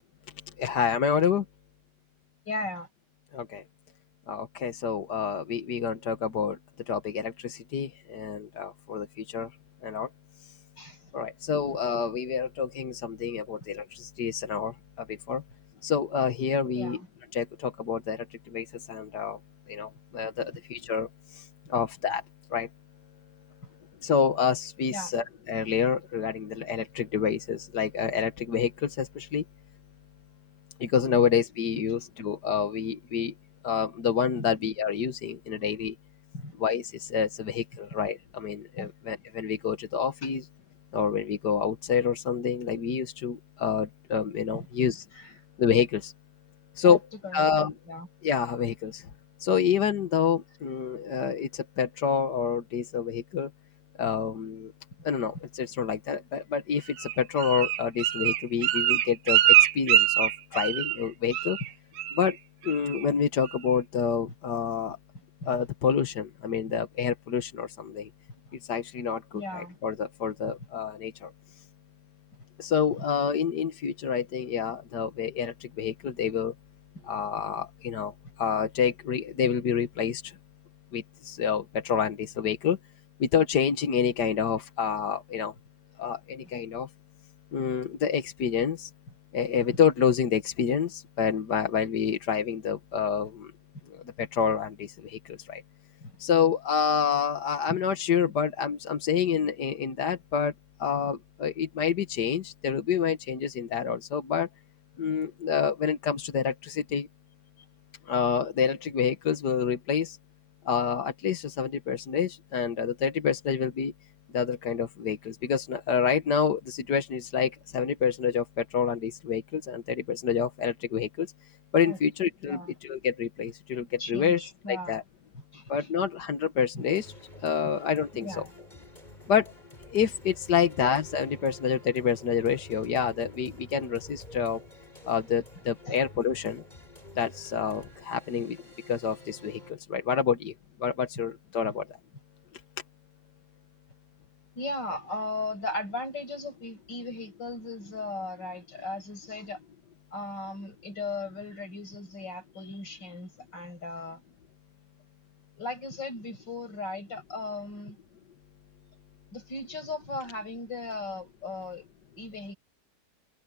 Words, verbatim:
Hi, am I audible? Yeah, yeah. Okay. Uh, Okay, so uh, we we gonna talk about the topic electricity and uh, for the future and all. All right. So uh, we were talking something about the electricity an hour uh, before. So uh, here Yeah. we talk talk about the electric devices and uh, you know uh, the the future of that, right? So as we Yeah. said earlier regarding the electric devices, like uh, electric vehicles especially, because nowadays we used to uh, we we um, the one that we are using in a daily wise is as a vehicle, right? I mean, uh, when, when we go to the office or when we go outside or something, like we used to uh, um, you know use the vehicles. So Electricals. uh, Yeah. yeah, vehicles. So even though mm, uh, it's a petrol or diesel vehicle, um, I don't know, it's, it's not like that. But, but if it's a petrol or a diesel vehicle, we, we will get the experience of driving a vehicle. But mm, when we talk about the uh, uh, the pollution, I mean the air pollution or something, it's actually not good, Yeah. right, for the for the uh, nature. So uh, in in future, I think, yeah, the ve- electric vehicle, they will uh, you know uh, take re- they will be replaced with uh, petrol and diesel vehicle without changing any kind of uh, you know uh, any kind of mm, the experience, uh, uh, without losing the experience when whi- while we driving the um, the petrol and diesel vehicles, right? So uh, I- I'm not sure, but I'm I'm saying in in, in that, but uh, it might be changed. There will be might changes in that also, but mm, uh, when it comes to the electricity, uh, the electric vehicles will replace uh, at least a seventy percentage, and uh, the thirty percentage will be the other kind of vehicles, because n- uh, right now the situation is like seventy percentage of petrol and diesel vehicles and thirty percentage of electric vehicles, but in future it will Yeah. it will get replaced, it will get Change. reversed like Yeah. that, but not one hundred percentage. uh, I don't think Yeah. so. But if it's like that, seventy percentage or thirty percentage ratio, yeah, that we, we can resist uh, uh, the the air pollution that's uh, happening with, because of these vehicles, right? What about you? What, what's your thought about that? Yeah. Uh, the advantages of e- e-vehicles is uh, right. As you said, um, it uh, will reduces the air pollutions and uh, like you said before, right? Um, the futures of uh, having the uh, e-vehicle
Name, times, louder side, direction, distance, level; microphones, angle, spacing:
voice 1, 0.6-1.4 3.3-3.6 4.3-6.6 6.9-9.5 9.8-10.1 11.1-14.7 15.1-15.4 15.8-17.0 17.3-18.3 18.5-19.4 19.7-21.4 21.7-22.2 22.5-22.7 24.0-29.4 30.8-33.3 33.6-35.9 36.6-40.5 40.9-45.0 45.6-46.1 46.8-47.0 47.3-47.7 48.2-49.0 49.4-53.5 54.0-54.7 55.1-61.6 62.1-62.4 62.7-65.0 65.5-68.1 68.7-71.3 72.6-76.5 77.1-78.1 78.4-80.3 80.9-82.8 83.2-85.5 86.0-86.9 87.5-88.9 89.3-93.5 94.2-95.6 96.2-100.5 100.8-104.5 105.0-107.1 108.1-110.2 110.7-113.9 114.3-121.3 121.7-124.4 124.7-125.0 125.7-127.1 127.4-128.5 129.3-129.5 129.9-134.6 135.1-136.6 137.2-138.6 138.9-139.6 139.9-140.5 140.8-141.8, left 7 dB, 70° left, 1.8 m, -28 dB
voice 2, 2.5-2.9 10.8-11.0 11.7-11.8 16.7-17.1 24.9-25.1 34.3-34.5 36.3-36.5 38.8-38.9 40.2-40.3 44.5-44.7 45.2-45.3 46.8-47.5 47.9-48.1 60.5-60.7 65.4-65.5 69.3-69.8 76.9-77.0 89.7-89.8 96.0-96.1 97.7-97.9 108.1-108.2 121.8-122.0 122.5-122.8 124.0-125.0 125.5-125.9 126.7-126.8 127.6-127.7 128.1-128.5 135.9-136.0 144.6-149.6 150.1-154.2 155.6-158.0 159.3-161.8 162.1-162.6, left 2 dB, 85° left, 6.5 m, -37 dB
Bird, 57.0-61.1 61.3-61.7 62.0-62.3 62.7-63.0 63.4-63.5, right 13 dB, 85° right, 1.4 m, -23 dB
sound 1, 126.9-139.7, left 1 dB, 25° left, 5.9 m, -49 dB
omnidirectional pair, 1.9 m